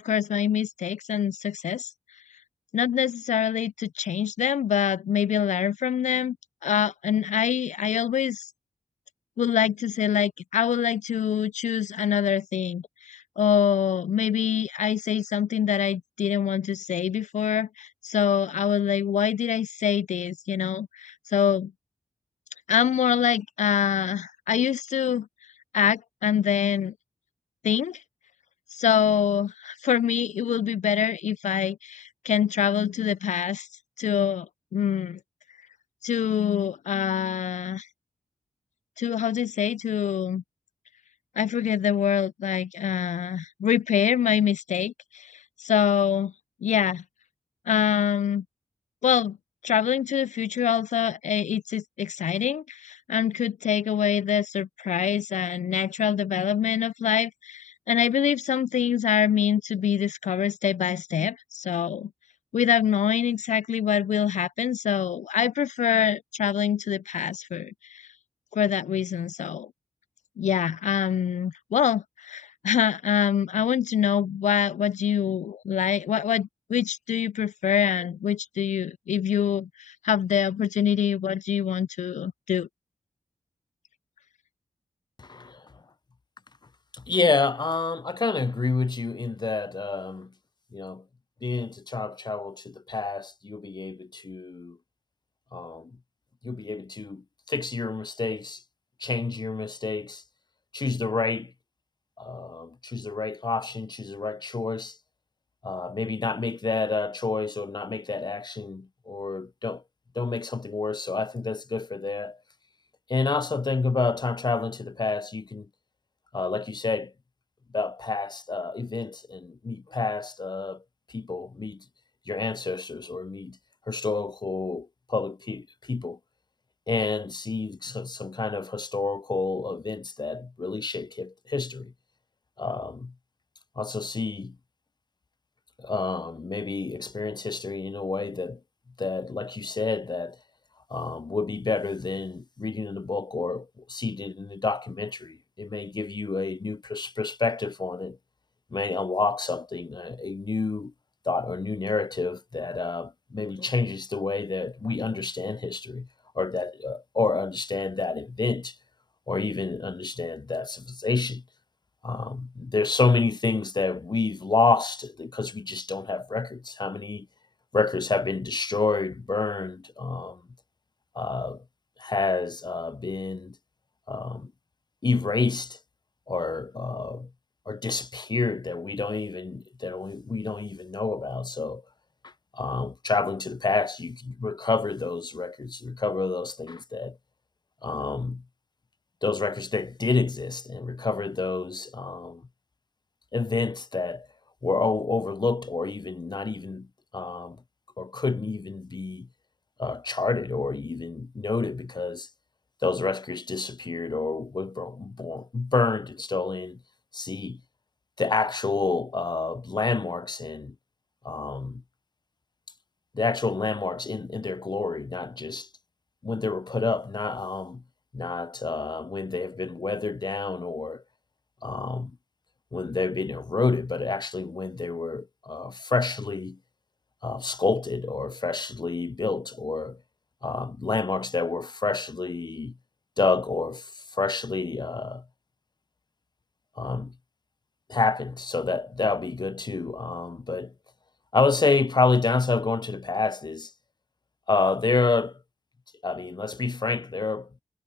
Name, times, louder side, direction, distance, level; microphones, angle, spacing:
voice 1, 0.0-1.9 2.7-6.4 6.6-8.5 9.4-21.7 22.7-25.3 25.7-26.9 27.6-28.0 28.7-33.7 34.0-35.2 36.0-37.9 39.0-40.4 41.4-46.3 46.6-47.0 47.7-48.4 49.0-49.4 49.6-62.1 62.5-68.0 68.5-69.7 70.4-82.7, left 9 dB, 80° left, 0.4 m, -25 dB
voice 2, 85.2-85.7 86.9-90.3 90.7-91.0 91.4-94.8 95.5-95.9 96.4-98.6 99.0-100.2 100.7-101.5 102.2-105.0 105.6-109.8 110.2-112.4 113.1-115.7 116.3-117.1 117.7-120.8 121.1-121.8 122.3-123.6 123.9-126.2 126.9-131.9 132.6-133.1 133.8-134.6 135.8-138.6 139.0-140.4 140.9-148.2 148.7-150.9 151.3-156.1 156.3-158.8 159.3-161.4 162.0-167.3 167.7-170.4 171.1-171.6 172.0-173.6 174.1-174.5 175.0-175.8 176.3-177.3 177.7-181.8 182.2-187.2 187.8-188.4 189.2-192.4 193.3-194.3 194.6-196.9 197.1-197.6 198.0-199.3 199.8-202.3 202.8-206.8 207.1-207.6 208.2-210.7 211.2-211.8 213.1-215.7 216.2-217.8 218.1-221.0 221.6-222.1 222.7-226.6 227.2-230.0 230.4-232.8 233.2-235.2 236.8-237.1 237.9-240.7 241.3-243.7 244.5-245.4 246.0-247.5, left 4 dB, 35° left, 0.6 m, -29 dB
cardioid pair, 55°, 12 cm